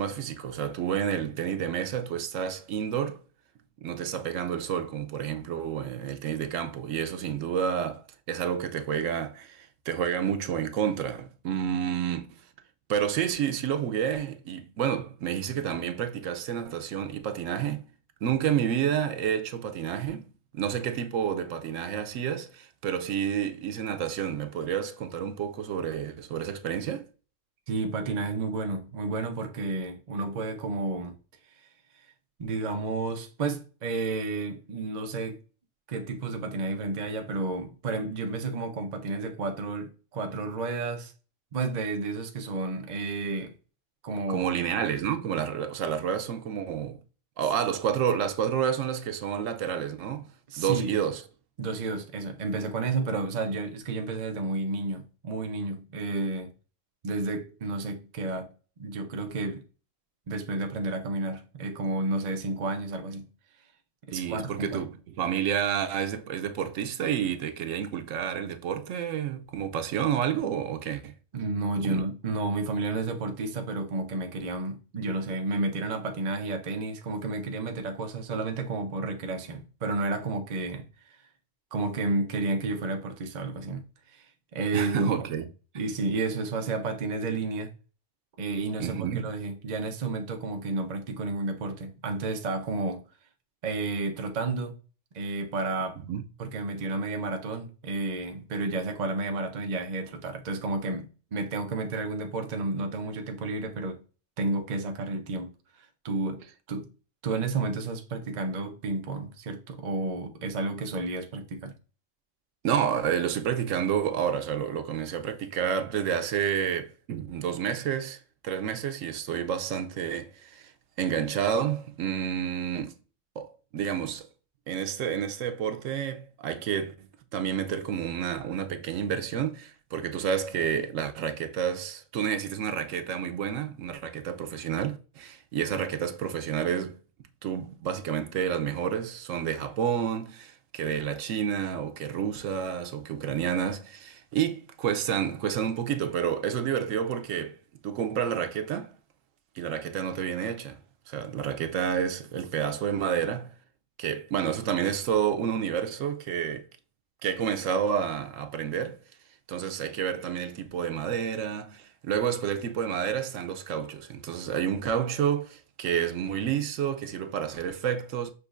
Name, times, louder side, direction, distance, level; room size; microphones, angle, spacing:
voice 1, 0.0-3.2 3.8-12.4 12.9-17.8 18.2-27.1 44.3-47.0 47.4-50.2 50.6-51.2 64.1-64.9 65.2-71.1 71.8-72.0 84.7-85.5 88.8-89.3 96.1-96.2 112.6-118.2 118.4-120.7 121.0-122.9 123.4-124.3 124.7-137.0 137.4-147.6 147.8-148.9 149.6-150.8 151.1-153.5 154.0-156.7 157.2-159.0 159.5-168.3, right 8 dB, 85° right, 1.0 m, -29 dB
voice 2, 27.7-31.1 32.4-35.4 35.9-41.1 41.5-43.5 44.0-44.5 50.5-51.0 51.6-56.5 57.0-58.5 58.8-59.6 60.3-63.3 64.1-64.8 71.3-80.9 81.7-83.8 84.1-84.2 84.5-85.1 85.7-87.7 88.4-93.0 93.6-94.8 95.1-96.0 96.4-104.0 104.4-105.5 106.0-106.9 107.2-111.7, right 3 dB, 45° right, 0.6 m, -31 dB
6.3 x 3.0 x 2.4 m
omnidirectional pair, 1.3 m